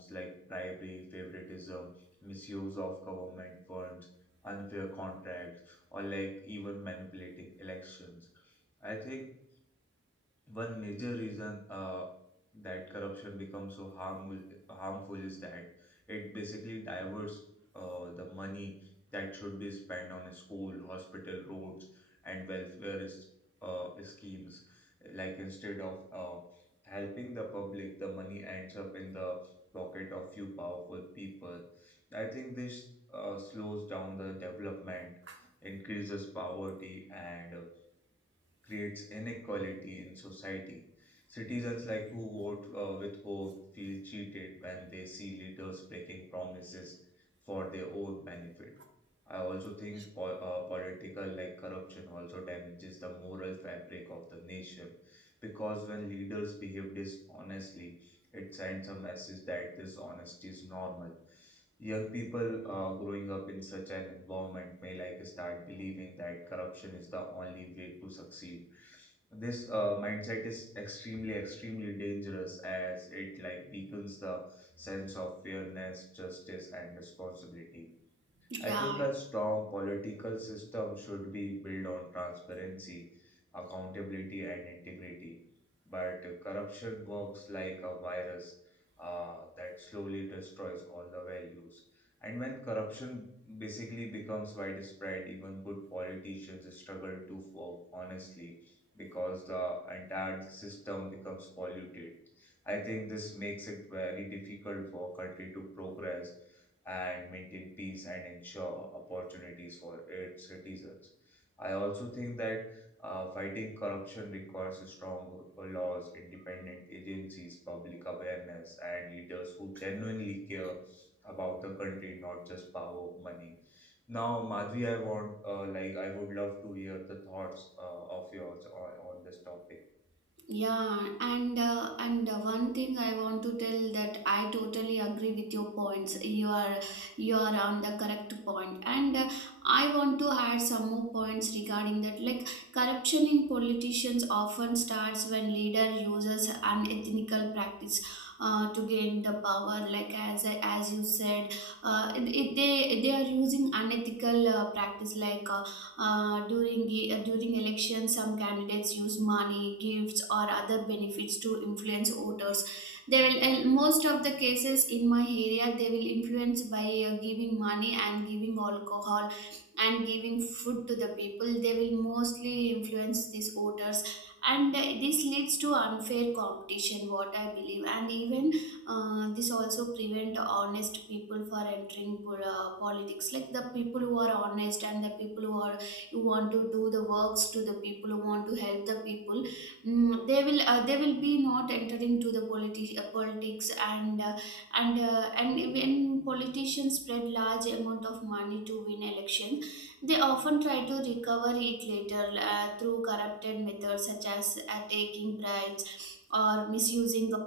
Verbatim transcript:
like bribery, favoritism, misuse of government funds, unfair contracts, or like even manipulating elections. I think one major reason uh, that corruption becomes so harmful harmful is that it basically diverts uh, the money that should be spent on a school, hospital, roads, and welfare is, uh, schemes. Like instead of uh, helping the public, the money ends up in the pocket of few powerful people. I think this uh, slows down the development, increases poverty, and uh, creates inequality in society. Citizens like who vote uh, with hope feel cheated when they see leaders breaking promises for their own benefit. I also think po- uh, political like corruption also damages the moral fabric of the nation, because when leaders behave dishonestly, it sends a message that dishonesty is normal. Young people uh, growing up in such an environment may like start believing that corruption is the only way to succeed. This uh, mindset is extremely extremely dangerous, as it like weakens the sense of fairness, justice, and responsibility. I think Yeah, a strong political system should be built on transparency, accountability, and integrity, but uh, corruption works like a virus uh, that slowly destroys all the values. And when corruption basically becomes widespread, even good politicians struggle to work honestly because the entire system becomes polluted. I think this makes it very difficult for a country to progress and maintain peace and ensure opportunities for its citizens. I also think that uh, fighting corruption requires strong laws, independent agencies, public awareness, and leaders who genuinely care about the country, not just power, money. Now, Madhvi, I want, uh, like, I would love to hear the thoughts uh, of yours on, on this topic. yeah, and uh, and uh, one thing I want to tell that I totally agree with your points. You are you are on the correct point, and uh, I want to add some more points regarding that. Like corruption in politicians often starts when leader uses unethical practice. Uh, to gain the power, like as as you said, uh, it, it- they they are using unethical uh, practice, like uh, uh, during the, uh, during elections, some candidates use money, gifts, or other benefits to influence voters. They will, uh, most of the cases in my area, they will influence by uh, giving money and giving alcohol and giving food to the people. They will mostly influence these voters, and uh, this leads to unfair competition, what I believe, and even uh, this also prevent honest people for entering po- uh, politics, like the people who are honest and the people who are who want to do the works to the people, who want to help the people. Mm, they will uh, they will be not entering to the politi- uh, politics, and uh, and uh, and when politicians spread large amount of money to win elections, they often try to recover it later uh, through corrupted methods, such as uh, taking bribes or misusing the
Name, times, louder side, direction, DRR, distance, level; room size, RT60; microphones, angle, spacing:
voice 1, 0.0-1.9 2.2-4.1 4.4-8.3 8.8-9.3 10.5-12.1 12.5-14.4 14.7-15.6 16.1-17.4 17.7-18.7 19.1-23.2 23.6-26.4 26.8-35.1 35.6-37.6 38.6-46.9 47.5-48.7 49.3-77.9 78.6-85.4 85.9-88.5 89.0-91.8 92.2-98.5 98.9-102.1 102.4-106.6 106.8-111.0 111.3-129.8, equal, 10° left, 1 dB, 0.8 m, -41 dB
voice 2, 78.5-79.0 130.5-207.4, right 3 dB, 55° right, 5 dB, 0.8 m, -31 dB
8.9 x 4.3 x 2.6 m, 0.78 s
head